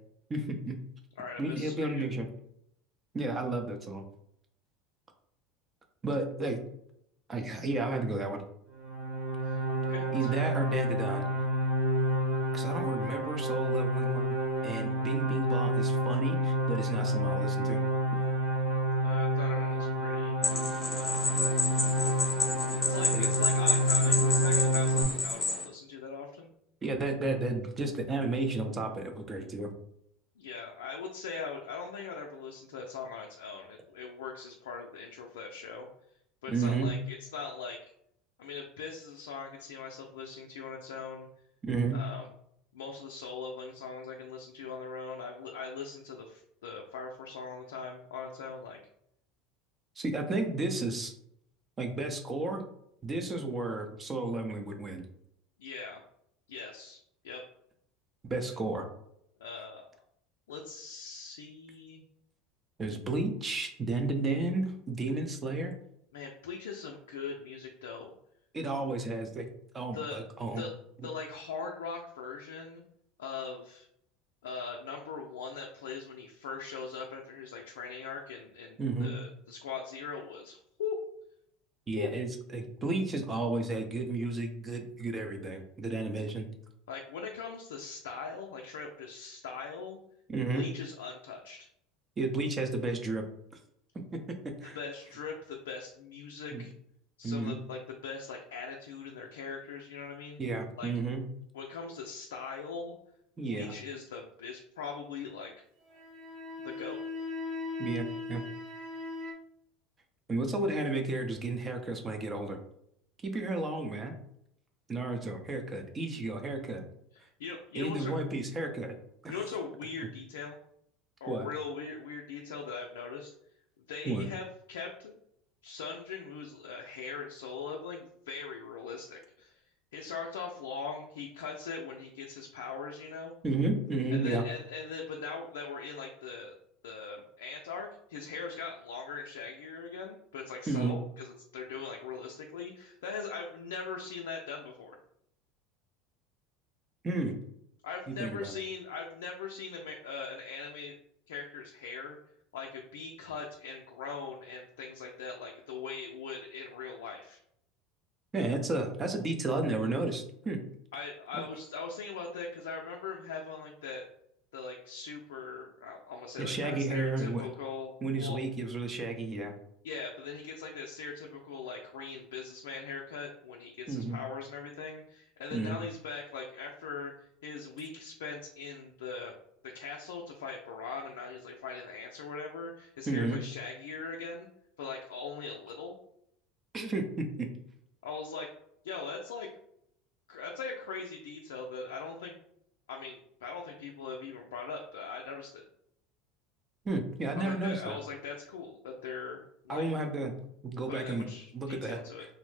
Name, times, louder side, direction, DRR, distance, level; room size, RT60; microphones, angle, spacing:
voice 1, 0.3-0.8 1.4-2.3 3.1-4.0 6.0-6.6 7.3-8.4 10.1-11.3 12.5-14.4 14.6-17.8 23.1-23.3 26.8-29.7 36.5-36.9 41.6-42.0 50.0-51.1 51.8-52.6 53.0-55.0 58.2-58.9 62.8-65.7 68.5-69.5 69.7-70.6 78.8-79.1 81.9-86.5 90.3-90.7 92.2-93.2 93.9-94.8 96.5-96.6 97.2-97.6 100.4-101.2 103.4-103.7 107.8-108.4 110.3-112.6 113.2-114.1 114.9-116.8 117.7-119.0 119.2-119.4 121.3-121.5 124.1-124.3 133.4-134.4 140.7-141.0 147.0-147.4 148.1-148.5 158.3-160.6 161.3-161.4 166.4-167.5 168.0-169.5 173.9-174.2 175.5-175.8 183.1-183.4 186.7-187.5 196.8-198.0 199.7-200.3 200.6-201.3 201.5-202.0, right 2 dB, 25° right, 4 dB, 0.6 m, -32 dB
voice 2, 1.2-2.0 9.4-10.5 19.0-20.3 21.0-21.3 22.9-26.5 30.4-35.9 36.4-37.8 38.4-41.3 41.9-42.3 42.7-48.8 55.6-56.0 56.5-57.4 59.4-59.8 60.5-62.0 66.1-68.1 69.9-70.2 70.6-70.7 71.0-72.8 73.2-73.9 74.4-81.0 82.0-82.1 86.9-90.0 90.5-91.7 94.7-96.7 97.2-100.4 100.8-100.9 101.5-103.0 103.5-105.5 106.6-107.0 117.4-118.1 119.3-120.6 121.2-123.3 123.9-125.2 125.6-129.6 129.9-133.3 134.1-136.6 136.8-145.0 147.8-151.0 151.3-152.2 152.5-157.4 160.9-164.0 164.5-168.4 169.8-179.3 179.6-184.5 184.8-185.9 188.0-188.5 188.8-189.5 190.3-192.3 192.9-195.6 197.3-199.8 200.9-202.3, left 5 dB, 90° left, 2 dB, 0.3 m, -41 dB
sound 1, 8.8-25.0, equal, 55° right, 1.1 m, -29 dB
sound 2, 20.4-25.7, left 4 dB, 20° left, 0.8 m, -30 dB
sound 3, 105.8-109.3, left 3 dB, 75° right, 0.8 m, -39 dB
2.6 x 2.0 x 3.2 m, 0.73 s
supercardioid pair, 95°, 0 cm